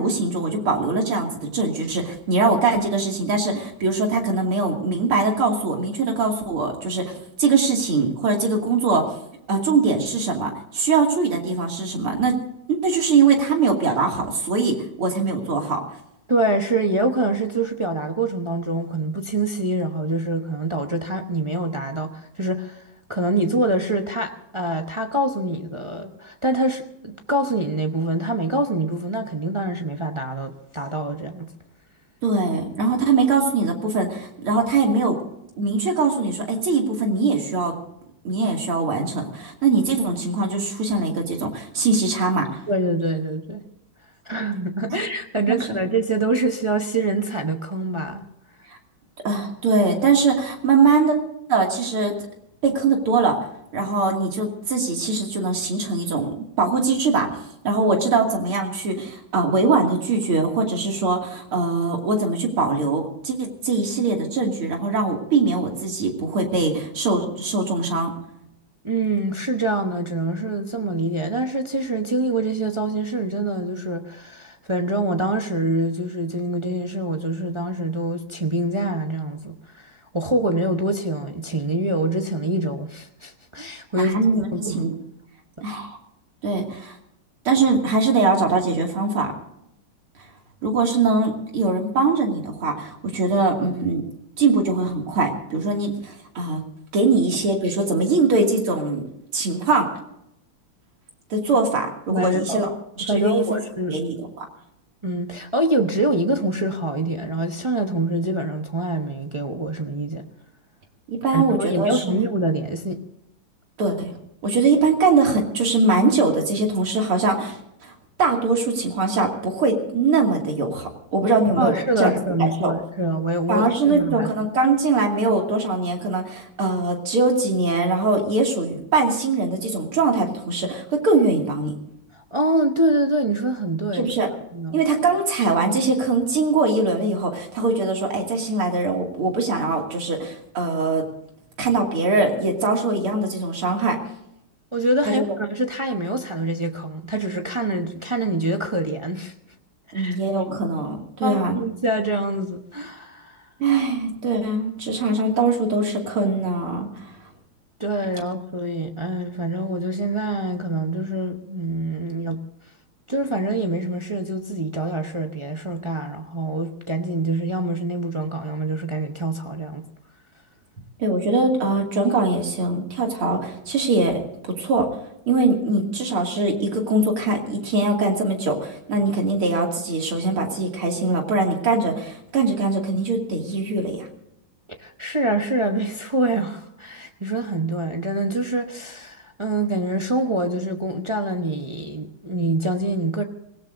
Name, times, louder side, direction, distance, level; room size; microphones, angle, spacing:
voice 1, 0.0-7.1 7.4-9.1 9.5-12.3 12.7-15.8 32.2-35.1 35.6-37.7 38.2-42.6 44.9-45.0 45.5-45.6 49.2-51.2 51.5-52.1 52.6-53.4 53.7-57.4 57.6-68.1 84.0-84.9 85.6-86.0 86.4-87.0 87.4-89.3 90.6-94.0 94.4-96.6 96.9-99.0 99.3-99.9 101.3-102.7 103.0-103.4 103.9-104.4 111.1-112.0 113.8-114.1 114.4-117.9 118.2-122.1 122.4-122.7 123.5-131.7 133.9-134.3 134.7-141.1 141.6-144.0 145.0-145.2 149.9-151.6 153.6-156.9 171.0-174.2 174.6-174.9 175.3-184.1, right 3 dB, 90° right, 3.4 m, -22 dB
voice 2, 16.3-22.8 23.1-31.5 42.7-43.6 44.3-48.2 68.8-84.2 84.5-84.9 102.1-102.7 103.1-104.0 105.0-110.2 111.3-113.0 121.6-124.3 132.3-134.1 134.5-134.8 144.7-149.3 149.9-150.2 151.2-153.4 157.8-162.4 163.1-169.8 184.8-193.2, right 2 dB, 35° right, 0.5 m, -25 dB
25.0 x 17.0 x 2.6 m
omnidirectional pair, 2.3 m